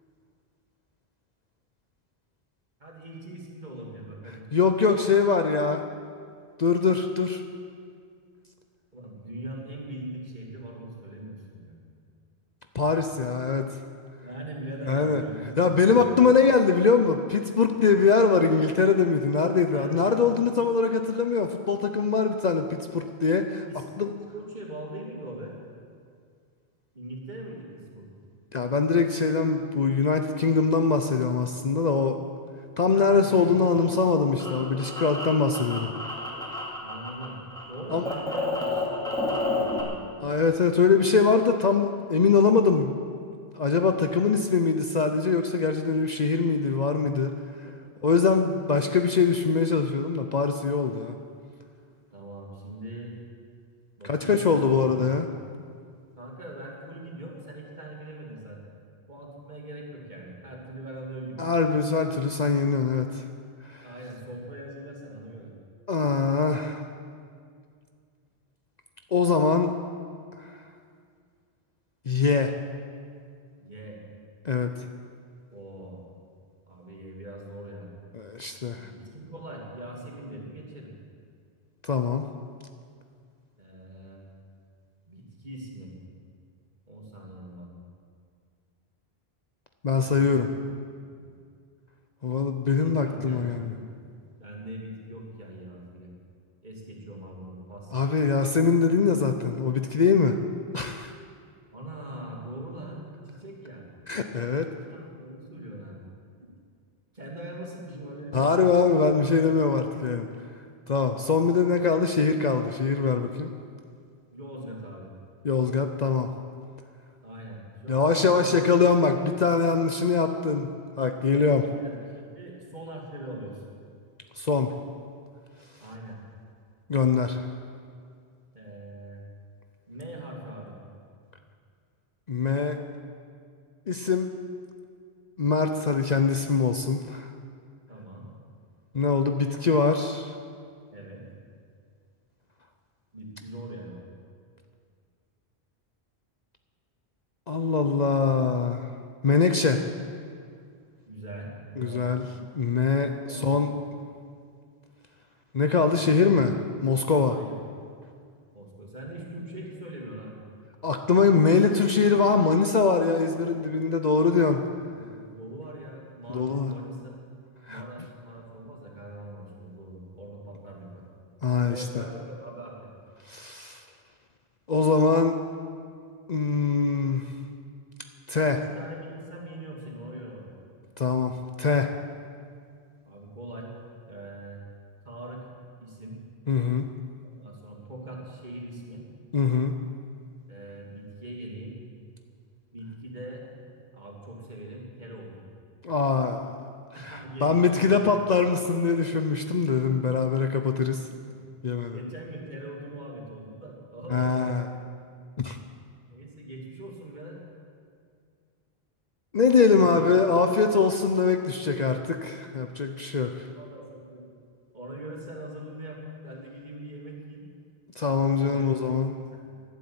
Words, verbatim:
Hadi ilk isim de olabilir bakalım. Yok yok şey var ya. Dur dur dur. Ulan dünyanın en bilindik şehri var, onu söylemiyorsun ya. Paris ya, evet. Yani bilemezsin Aynen. ya. Ya benim aklıma ne geldi biliyor musun? Pittsburgh diye bir yer var, İngiltere'de miydi? Neredeydi ya? Nerede olduğunu tam olarak hatırlamıyorum. Futbol takımı var bir tane, Pittsburgh diye. Aklım... Pittsburgh çok şey bağlı değil miydi o be? İngiltere miydi Pittsburgh? Ya ben direkt şeyden, bu United Kingdom'dan bahsediyorum aslında da o... Tam neresi olduğunu anımsamadım işte. O British Krallık'tan bahsediyorum. Anladım. Doğru mu? Ama... Aa, evet evet öyle bir şey var da tam emin olamadım. Acaba takımın ismi miydi sadece, yoksa gerçekten öyle bir şehir miydi, var mıydı? O yüzden başka bir şey düşünmeye çalışıyordum da Paris iyi oldu ya. Tamam, şimdi Kaç kaç bakıyorum. oldu bu arada ya? Kanka ben full gidiyorum. Sen iki tane bilemedin zaten. Puan tutmaya gerek yok yani. Her türlü ben alıyor gibiyim. Harbi her türlü sen yeniyorsun, evet. Aynen, sofraya hazırla sen ona göre. Aa, o zaman ye. Ye. Evet. Oo. Abi ye biraz zor ya. Ee, işte Bitki kolay. Yasemin dedim geçelim. tamam. Ee, bitki ismi. on saniyen var. Ben sayıyorum. Vallahi benim de aklıma gelmiyor. Bende bitki yok ya Yasemin. Es geçiyorum abi bunu. Pas. Abi Yasemin dedin ya zaten. O bitki değil mi? Ana doğru lan. Çiçek ya. Evet. Ha, doğru söylüyorsun ha. Kendi ayağıma sıkmışım abi ya. Harbi abi, ben bir şey demiyorum artık yani. Tamam. Son bir de ne kaldı? Şehir kaldı. Şehir ver bakayım. Yozgat abi. Yozgat, tamam. Aynen. Şu an Yavaş yavaş yakalıyorum bak. Bir tane yanlışını yaptın. Bak geliyorum. evet. Şimdi son harfleri alıyorsun. Son. Aynen. Gönder. Ee, M harfi abi. M. İsim Mert. Hadi kendi ismim olsun. Tamam. Ne oldu? Bitki var. Evet. Bitki zor yani. Allah Allah. Menekşe. Güzel. Güzel. M. Son. Ne kaldı? Şehir mi? Moskova. Aynen. Moskova. Sen de hiç Türk şehri söylemiyorsun ha. Aklıma M ile Türk şehri var. Manisa var ya, İzmir'in dibinde, doğru diyorsun. Dolu var ya. Dolu Mardin, var. Manisa. Maraş, Maraş olmaz da Kahramanmaraş olur. Doğru. Orada patlardık bak. Ha işte. Yozgat Yozgat abi artık. O zaman hmm, T. İki tane bilirsem yeniyorum seni, ona göre bak. Tamam. T. Abi kolay. Ee, Tarık isim. Hı hı. Ondan sonra Tokat şehir ismi. Hı hı. Ee, bitkiye geleyim. Bitki de abi çok severim. Dereotu. Aa, ben Yedim. bitkide patlar mısın diye düşünmüştüm, dedim berabere kapatırız. Yemedim. Geçen gün tereotu muhabbeti oldu da. Tamam mı? Ha. Neyse geçmiş olsun be. Ne diyelim abi? Afiyet olsun demek düşecek artık. Yapacak bir şey yok. Vallahi satıyorum. Ona göre sen hazırlığını yap. Ben de gideyim bir yemek yiyeyim. Tamam canım o Sonra zaman. görüşürüz seninle.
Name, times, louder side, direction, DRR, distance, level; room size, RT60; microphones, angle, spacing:
voice 1, 2.8-4.5 8.9-11.8 14.2-15.5 15.9-16.2 19.7-20.3 23.7-23.8 24.3-25.5 26.9-28.1 32.9-33.8 36.8-37.4 37.7-40.2 52.1-53.1 54.0-55.1 56.2-58.7 59.1-61.5 63.8-65.6 73.6-74.0 75.5-76.0 76.7-77.9 78.7-80.9 83.6-84.2 85.1-85.9 86.9-87.7 89.9-90.6 91.0-91.3 92.8-93.8 94.4-96.1 96.6-97.9 101.7-103.0 103.2-103.9 104.8-106.0 107.1-108.7 114.3-115.1 117.2-118.9 121.6-122.0 122.3-123.6 125.8-126.2 128.5-129.2 129.9-130.8 137.9-138.3 140.9-141.3 143.1-144.0 151.1-152.3 153.3-153.7 155.7-156.3 157.3-157.6 158.5-160.4 161.2-161.9 164.9-167.0 167.7-171.1 171.7-172.9 178.5-180.5 183.1-183.7 184.1-184.6 185.0-186.2 187.2-189.1 190.5-191.8 192.7-193.5 193.9-195.4 196.9-198.3 201.3-201.4 201.9-204.8 206.1-207.4 209.6-210.0 213.2-214.3 214.7-217.4 218.4-219.0 219.3-219.5, right 1 dB, 45° right, -2 dB, 2.7 m, -41 dB
voice 2, 4.5-5.8 6.6-7.4 12.7-13.8 14.9-15.2 15.6-23.7 24.0-24.1 28.5-32.2 32.8-35.9 37.9-38.0 40.2-42.9 43.5-47.7 48.0-51.2 54.0-55.3 61.4-63.2 63.7-63.9 65.9-66.8 69.1-69.7 70.4-70.5 72.1-72.6 74.4-74.7 78.1-78.9 81.8-82.2 89.8-90.5 92.2-93.7 97.9-100.4 100.7-101.1 104.1-104.7 108.3-110.3 110.9-113.5 115.4-116.3 117.9-121.7 124.4-124.7 126.9-127.5 132.3-132.8 133.9-134.3 135.4-137.3 138.9-140.3 147.5-148.9 149.2-149.8 151.8-152.3 152.5-153.7 155.5-156.5 156.8-157.4 160.8-164.7 166.3-166.7 167.7-167.8 171.4-172.0 173.3-173.8 174.7-175.4 176.3-177.3 178.3-178.6 181.0-181.9 186.5-186.9 189.3-189.7 195.8-196.5 197.0-201.1 201.6-202.0 204.1-204.7 205.4-205.6 209.3-213.3 218.0-219.1, left 5 dB, 45° left, 6 dB, 0.7 m, -23 dB
sound 1, 33.9-37.3 37.5-39.8, left 2 dB, 5° left, 2.4 m, -31 dB
12.0 x 11.5 x 8.8 m, 2.2 s
omnidirectional pair, 1.1 m